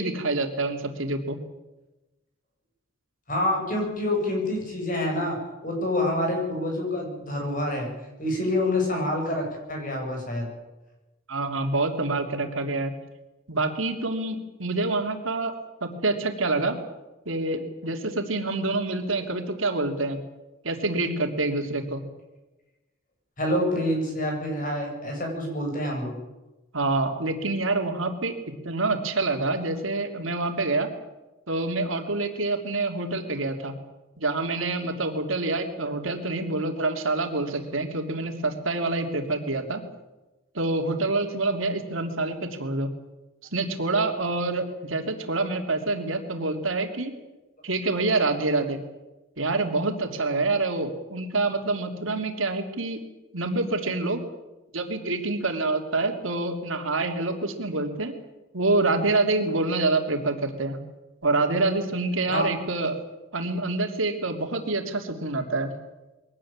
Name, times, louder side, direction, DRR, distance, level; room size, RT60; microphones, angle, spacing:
voice 1, 0.0-1.4 11.3-12.9 13.5-15.5 15.8-16.7 17.2-20.2 20.6-22.0 26.7-28.3 28.6-30.9 31.5-33.8 34.2-39.8 40.5-42.9 43.5-47.1 47.6-48.8 49.4-53.0 53.3-54.2 54.7-58.1 58.5-60.8 61.2-63.0 63.3-65.7, right 2 dB, 75° right, 5 dB, 3.0 m, -26 dB
voice 2, 3.3-5.4 5.6-7.9 8.2-10.5 23.4-26.1 62.3-62.5, left 1 dB, 40° left, 1 dB, 7.7 m, -27 dB
22.5 x 17.5 x 8.9 m, 1.1 s
head